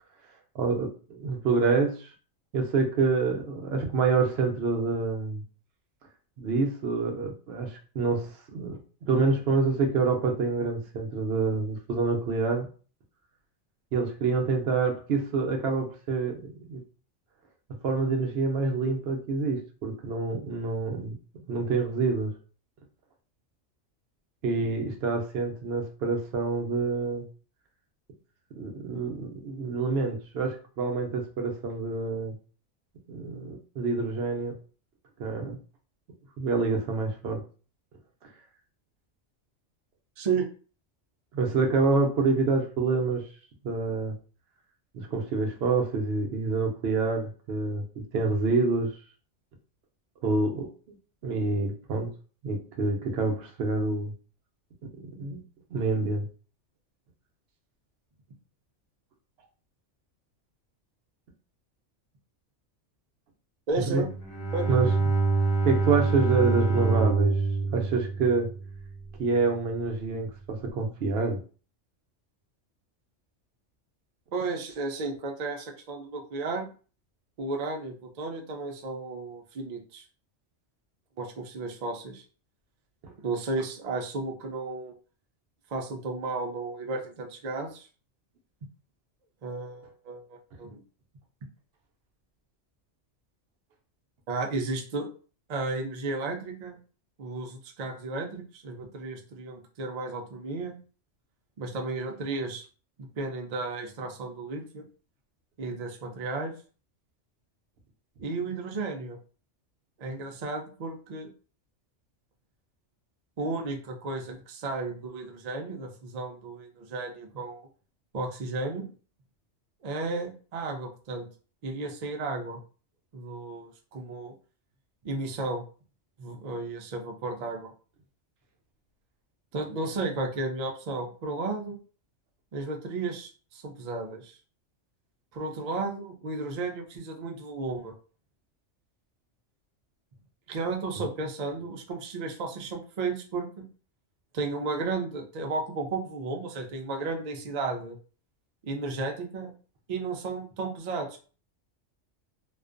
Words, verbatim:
ao- progressos. Eu sei que acho que o maior centro de, disso, eh, acho que não se, pelo menos, pelo menos eu sei que a Europa tem um grande centro de, de fusão nuclear e eles queriam tentar, porque isso acaba por ser a forma de energia mais limpa que existe, porque não, não, não tem resíduos e está assente na separação de, de elementos. Eu acho que provavelmente a separação de, de hidrogênio, porque é a ligação mais forte. Sim. Mas acabava por evitar os problemas da- dos combustíveis fósseis e, e da nuclear que, que tem resíduos ou, e pronto, e que, que acaba por estragar o, o meio ambiente. É isso, não? É. Mas o que é que tu achas da- das renováveis? Achas que, que é uma energia em que se possa confiar? Pois, é assim, quanto a essa questão do nuclear, o urânio e o plutônio também são finitos, como os combustíveis fósseis. Não sei se assumo que não façam tão mal, não libertem tantos gases. Ah, ah, existe a energia elétrica, o uso dos carros elétricos, as baterias teriam que ter mais autonomia, mas também as baterias dependem da extração do lítio e desses materiais. E o hidrogênio é engraçado porque a única coisa que sai do hidrogênio, da fusão do hidrogênio com o oxigênio, é a água. Portanto, iria sair água dos, como emissão, v- ia ser vapor de água. Portanto, não sei qual é que é a melhor opção. Por um lado, as baterias são pesadas. Por outro lado, o hidrogênio precisa de muito volume. Realmente, eu só pensando, os combustíveis fósseis são perfeitos porque têm uma grande, têm- ocupam pouco volume, ou seja, têm uma grande densidade energética e não são tão pesados.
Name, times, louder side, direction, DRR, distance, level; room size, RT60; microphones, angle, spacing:
voice 1, 0.5-2.1 2.5-5.4 6.4-8.8 9.1-12.7 13.9-16.8 17.8-22.3 24.4-27.3 28.5-32.3 33.1-34.5 35.2-35.6 36.4-37.4 41.3-43.3 43.6-44.1 44.9-48.9 50.2-51.0 51.2-52.1 52.4-54.1 54.9-55.4 55.7-56.3 63.8-64.0 64.7-64.9 65.6-67.4 67.7-68.5 69.2-71.4, right 4 dB, 65° right, 3 dB, 0.7 m, -27 dB
voice 2, 40.2-40.5 63.7-64.1 64.5-64.7 74.3-76.7 77.4-80.0 81.2-82.2 83.2-84.9 85.7-87.9 89.4-90.8 94.3-95.1 95.5-96.8 97.2-100.7 101.6-102.6 103.2-104.8 105.6-106.5 108.2-109.2 110.0-111.3 113.4-117.6 118.1-118.9 119.8-121.3 121.6-122.6 123.1-124.3 125.0-125.6 126.2-127.7 129.5-131.8 132.5-134.4 135.3-137.9 140.5-143.5 144.3-148.0 148.6-149.5 149.9-151.3, right 3 dB, 80° right, 2 dB, 0.3 m, -33 dB
Bowed string instrument, 64.0-69.2, right 3 dB, 50° left, 0.9 m, -26 dB
2.4 x 2.2 x 2.4 m, 0.39 s
omnidirectional pair, 1.3 m